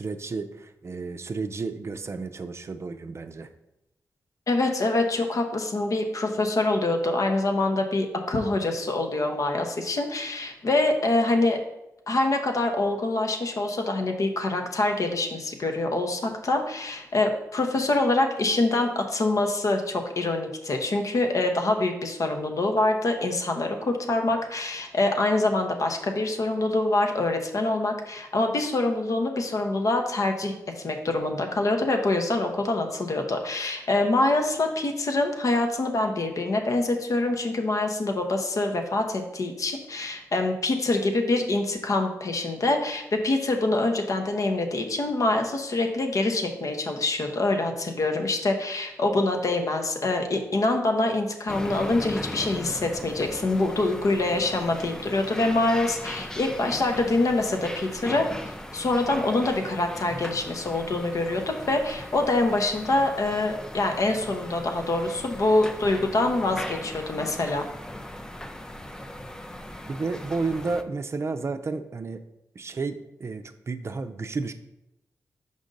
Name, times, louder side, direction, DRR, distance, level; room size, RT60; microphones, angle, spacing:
voice 1, 0.0-3.5 69.9-72.2 72.6-74.5, right 4 dB, 45° right, 8 dB, 0.5 m, -32 dB
voice 2, 4.5-11.6 12.1-58.2 58.7-67.7, left 2 dB, 60° left, 4 dB, 0.9 m, -25 dB
sound 1, 51.5-70.8, left 1 dB, 10° left, 0.5 m, -38 dB
5.2 x 5.1 x 3.9 m, 0.88 s
cardioid pair, 65°, 6 cm